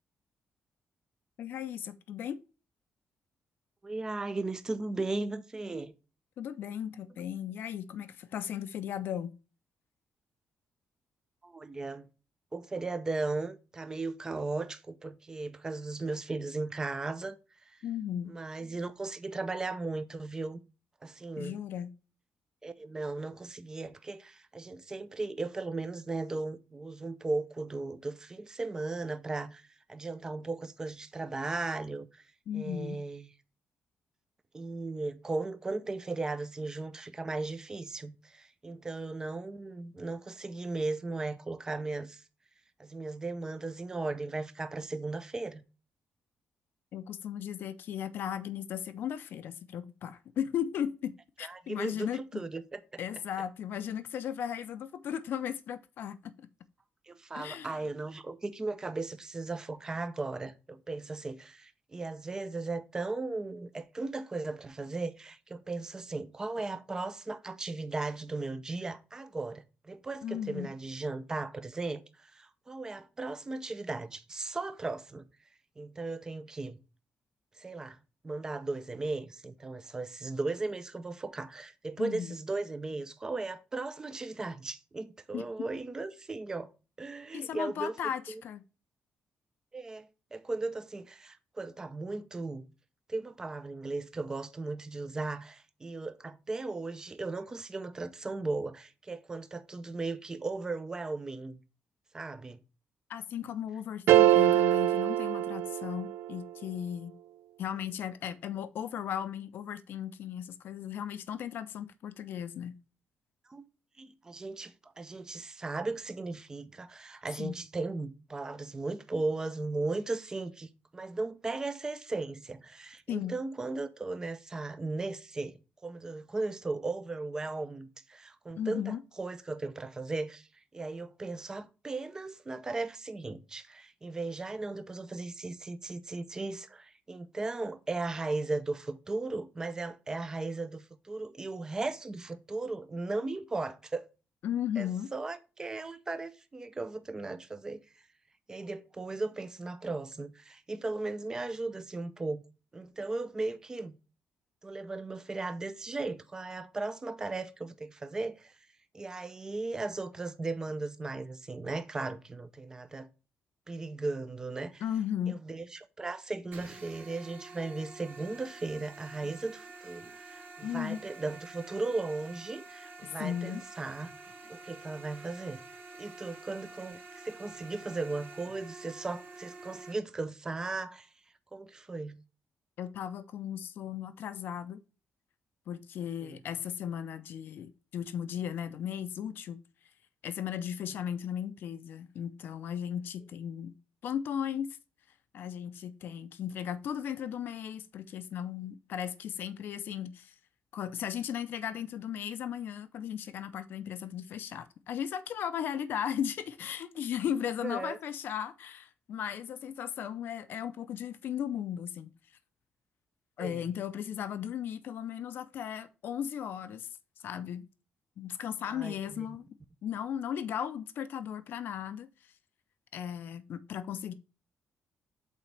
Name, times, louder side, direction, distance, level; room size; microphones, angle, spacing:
voice 1, 1.4-2.4 6.4-9.3 17.8-18.4 21.4-21.9 32.5-33.0 46.9-52.4 53.0-56.5 57.3-57.8 70.2-70.7 82.0-82.3 85.3-85.4 87.3-88.6 103.1-107.1 107.6-112.8 117.4-117.6 123.1-123.3 128.6-129.0 144.4-145.1 164.8-165.4 170.6-171.0 173.0-173.6 182.8-184.8 185.7-189.6 190.2-193.8 194.0-194.8 195.3-200.3 200.7-212.1 213.4-216.9 217.2-217.7 218.2-219.5 219.8-222.1 222.9-224.1, left 9 dB, 60° left, 0.5 m, -36 dB
voice 2, 3.8-5.9 11.4-12.1 12.5-17.4 17.6-17.8 18.3-20.6 21.0-21.6 22.6-32.2 32.5-33.3 34.5-42.2 42.8-45.6 51.4-53.0 57.1-75.2 75.8-76.8 77.6-78.0 78.2-86.7 87.0-87.9 88.3-88.4 89.7-92.6 93.1-101.6 102.1-102.6 113.5-113.7 114.0-130.5 130.7-144.1 144.8-147.8 148.5-152.4 152.7-154.0 154.6-158.6 158.9-163.1 163.7-164.8 165.3-174.1 174.5-175.6 176.0-181.1 181.5-182.2 186.2-186.4 207.6-208.0 213.4-213.6 218.7-219.4, right 3 dB, 15° right, 0.5 m, -37 dB
sound 1, 104.1-106.3, right 13 dB, 85° right, 0.4 m, -24 dB
sound 2, 166.5-179.9, right 3 dB, 55° right, 1.9 m, -49 dB
8.2 x 4.0 x 3.3 m
cardioid pair, 175°, 4 cm